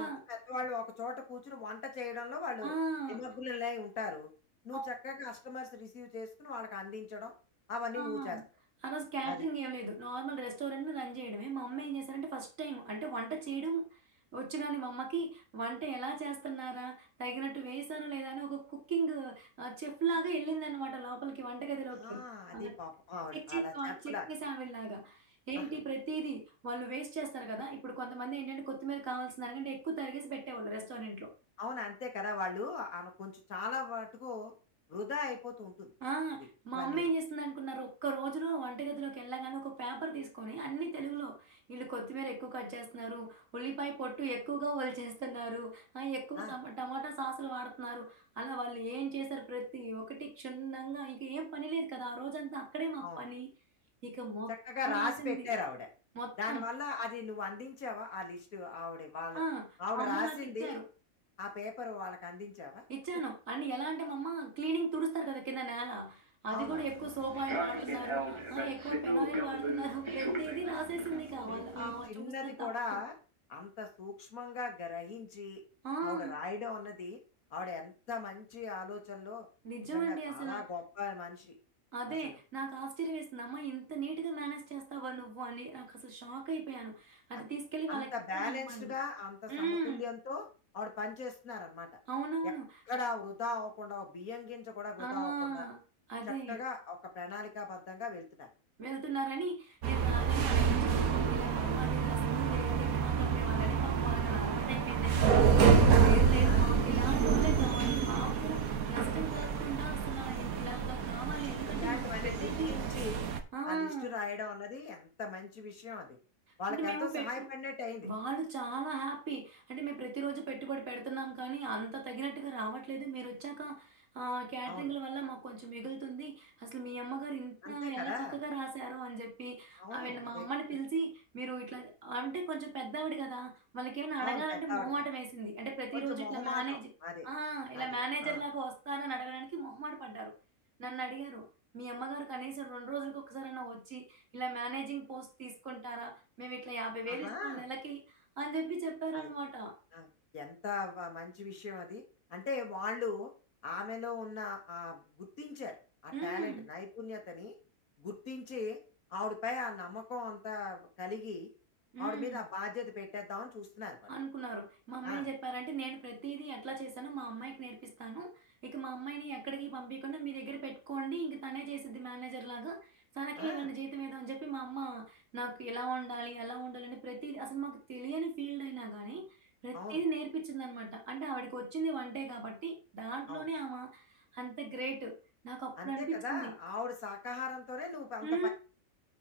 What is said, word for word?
ఆ! పెద్దవాళ్ళు ఒక చోట కూర్చొని వంట చేయడంలో వాళ్ళు ఆ! నిమగ్నులై ఉంటారు. నువ్వు అవ్ చక్కగా కస్టమర్స్ రిసీవ్ చేసుకొని వాళ్ళకి అందించడం అవన్నీ ఆ! నువ్వు చేస్తావు. ఆ రోజు అది. క్యాటరింగ్ ఏం లేదు. నార్మల్ రెస్టారెంట్‌ని రన్ చేయడమే. మా అమ్మ ఏం చేశారంటే ఫస్ట్ టైమ్ అంటే వంట చేయడం వచ్చు గాని మా అమ్మకి వంట ఎలా చేస్తున్నారా? తగినట్టు వేశానా లేదా? అని ఒక కుకింగ్ ఆహ్, చెఫ్‌లాగా ఎళ్ళిందనమాట లోపలికి ఆ! వంటగదిలోకి. అది ఆహ్, పాపం ఆవిడ చెక్ అలా చేసి ఆహ్, చెక్ చెప్పలాగా. చేసే ఆవిడలాగా. ఏంటి ఆహా! ప్రతీదీ వాళ్ళు వేస్ట్ చేస్తారు కదా! ఇప్పుడు కొంతమంది ఏంటంటే కొత్తిమీర కావాల్సిన దానికంటే ఎక్కువ తరిగేసి పెట్టేవాళ్ళు రెస్టారెంట్‌లో. అవును. అంతే కదా! వాళ్ళు ఆమె కొంచెం చాలా మటుకు వృధా అయిపోతూ ఉంటుంది. ఆ! అది మా అమ్మ ఏం ఇవన్నీను. చేసిందనుకున్నారు, ఒక్క రోజులో వంటగదిలోకెళ్ళగానే ఒక పేపర్ తీసుకొని అన్నీ తెలుగులో ఈళ్ళు కొత్తిమీర ఎక్కువ కట్ చేస్తున్నారు, ఉల్లిపాయ పొట్టు ఎక్కువగా ఒలిచేస్తున్నారు, ఆహ్, ఎక్కువ ఆ! టమా టమాటా సాసులు వాడుతున్నారు. అలా వాళ్ళు ఏం చేశారు ప్రతి ఒక్కటి క్షుణ్ణంగా ఇంక ఏం పని లేదు కదా! ఆ రోజంతా అక్కడే మాకు అవును. పని. ఇక చక్కగా మొత్తం రాసి రాసింది. పెట్టారావిడ. మొత్తం. దానివల్ల అది నువ్వు అందించావా? ఆ లిస్టు ఆవిడ వాళ్ళు ఆ! ఆవిడ మా అమ్మ రాసింది నాకిచ్చారు. ఆ పేపర్ వాళ్ళకి అందించావా? ఇచ్చాను. అండ్ ఎలా అంటే మా అమ్మ క్లీనింగ్ తుడుస్తారు కదా! కింద నేల. అది గూడా ఎక్కువ అవునవును. సోప్ ఆయిల్ వాడుతున్నారు. ఆ! ఎక్కువ పెనాయిల్ వాడుతున్నారు. ప్రతీదీ రాసేసిందిక వాళ్ళు ప్రతి ఆమె చూసిన చిన్నది కూడా తప్పు. అంత సూక్ష్మంగా గ్రహించి ఆ! ఆవిడ రాయడం అన్నది ఆవిడ ఎంత మంచి ఆలోచనలో నిజంగా నిజమండి అసల. చాలా గొప్ప మనిషి అదే. అసలు. నాకు ఆశ్చర్యమేసింది. అమ్మ ఇంత నీట్‌గా మేనేజ్ చేస్తావా నువ్వు అని. నాకసలు షాక్ అయిపోయాను. అది అది. తీసుకెళ్ళి అంత వాళ్ళకిచ్చాననమాట. బ్యాలెన్స్డ్‌గా, అంత హ్మ్. సమతుల్యంతో ఆవిడ పని చేస్తున్నారనమాట. అవునవును. ఎక్కడ వృధా అవ్వకుండా, ఒక బియ్యం గింజ కూడా వృధా అవ్వకుండా, ఆ! అదే. చక్కగా ఒక ప్రణాళికాబద్ధంగా వెళ్తున్నారు. వెళ్తున్నారని నేను నాన్నని అడిగించుకున్నాను. ఇలా మా అమ్మ అది రాసింది లేదంటే మేము ఆల్రెడీ మాకు బాగా అలవాటయిపోయిందని. లేదు లేదు మాకు ఇలాంటోళ్ళే కావాలి. మాకు నష్టం కలగకుండా అసల ఇలాగ కావాలి. ఎందుకంటే మాకు ఇలాంటివన్నీ ప్రతీదీ గుర్తించి ఆ! ఆ లిస్టు రాయడం అన్నది ఎంత మంచి విషయం అది. అంటే మేము వాళ్ళకెంతో పెట్టు సహాయపడినట్టయింది. వాళ్ళు చాలా హ్యాపీ. అంటే మేము ప్రతిరోజు పెట్టుబడి పెడుతున్నాం కానీ, అంత తగినట్టుగా రావట్లేదు. మీరొచ్చాక ఆహ్, అవును. క్యాటరింగ్‌ల వల్ల మాకు కొంచెం మిగులుతుంది. అసలు మీ అమ్మగారు ఇంత అంతే ఎలా కదా! చక్కగా రాసారో అని చెప్పి, అవును. ఆవిడ మా అదే. అమ్మని పిలిచి, మీరు ఇట్లా అంటే కొంచెం పెద్దావిడ కదా! వాళ్ళకేమైనా అవును. అడగాలంటే పెద్దావిడ. మొహమాటం వేసింది. అంటే కొంచెం ప్రతిరోజు ఇట్లా మొహమాటం. మేనేజ్ అది. ఆ! ఇలా అది. ఆ! మేనేజర్‌లాగా వస్తానని అడగడానికి మొహమాట పడ్డారు. నన్నడిగారు. మీ అమ్మగారు కనీసం రెండు రోజులకొకసారన్నా వచ్చి, ఇలా మేనేజింగ్ పోస్ట్ తీసుకుంటారా? మేమిట్లా యాభై వేలు ఆహా! ఇస్తాం నెలకి అని చెప్పి అది. చెప్పారనమాట. ఆ! ఎంత వ మంచి విషయం అది. అంటే వాళ్ళు ఆమెలో ఉన్న ఆహ్, గుర్తించారు. ఆ హ్మ్. టాలెంట్, నైపుణ్యతని గుర్తించి, ఆవిడపై ఆ నమ్మకం అంతా కలిగి, ఆవిడ మీద హ్మ్. ఆ బాధ్యత పెట్టేద్దామని చూస్తున్నారు వాళ్ళు. అనుకున్నారు. మా ఆ! అమ్మ ఏం చెప్పారంటే, "నేను ప్రతీదీ ఎట్లా చేశానో మా అమ్మాయికి నేర్పిస్తాను. ఇక మా అమ్మాయిని ఎక్కడికి పంపియకుండా మీ దగ్గర పెట్టుకోండి. ఇంక తనే చేసిద్ది మేనేజర్‌లాగా. తనకే ఆ! ఇవ్వండి జీతం ఏదో" అని చెప్పి మా అమ్మ నాకు ఎలా వండాలి, ఎలా వండాలని ప్రతీది అసలు మాకు తెలియని ఫీల్డ్ అయినా గానీ, అవును. ప్రతీది నేర్పించిందనమాట. అంటే ఆవిడకొచ్చింది వంటే కాబట్టి, అవును. దాంట్లోనే ఆమ అంత గ్రేట్. నాకప్పుడు అంతే కదా! అనిపించింది. ఆవిడ సహకారంతోనే నువ్వు అంత పని హ్మ్.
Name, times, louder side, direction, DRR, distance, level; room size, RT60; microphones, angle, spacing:
voice 1, 0.0-2.7 3.1-4.3 4.6-7.3 7.7-8.4 9.3-9.4 22.0-24.3 25.6-25.7 31.6-34.5 34.9-35.9 36.7-37.1 46.4-46.5 53.0-53.2 54.7-55.9 56.4-59.4 59.8-60.8 61.4-62.8 66.5-66.9 71.5-73.1 73.5-75.6 76.0-77.2 77.5-79.5 79.9-81.6 82.2-82.4 87.3-87.4 87.9-90.5 90.7-91.9 92.9-95.7 96.3-98.5 105.8-106.1 106.4-106.7 111.7-113.3 113.6-116.1 116.6-118.1 124.7-124.9 127.6-128.4 129.8-130.5 134.2-134.9 135.9-137.3 137.8-137.9 138.2-138.4 147.1-147.6 149.1-149.3 149.9-150.1 150.3-152.0 152.3-153.3 153.6-155.8 156.0-157.5 158.0-158.8 159.1-161.5 162.0-164.1 165.0-165.3 173.4-173.7 179.7-180.0 183.3-183.5 185.8-188.5, left 4 dB, 85° left, 4 dB, 2.1 m, -39 dB
voice 2, 2.6-3.2 4.7-4.8 7.9-8.4 8.8-13.8 14.3-22.2 22.5-22.7 23.3-31.3 36.0-53.5 54.0-54.5 54.8-55.5 56.1-56.6 59.3-59.7 59.9-60.8 62.9-73.0 75.8-76.3 79.6-80.6 81.9-88.9 89.5-90.1 92.1-92.7 95.0-95.8 96.1-96.6 98.8-112.7 113.5-114.1 116.7-117.5 118.0-136.9 137.2-140.3 140.8-141.5 141.7-149.7 156.1-156.7 161.9-162.4 164.1-185.1 185.4-186.5 188.2-188.5, right 4 dB, 65° right, 2 dB, 2.4 m, -38 dB
Human voice / Subway metro underground, 66.6-72.1, right 1 dB, 25° right, 0.9 m, -37 dB
Cargo Lift Elevator Ambience, 99.8-113.4, right 6 dB, 80° right, 1.4 m, -28 dB
9.9 x 4.7 x 4.5 m, 0.36 s
omnidirectional pair, 1.5 m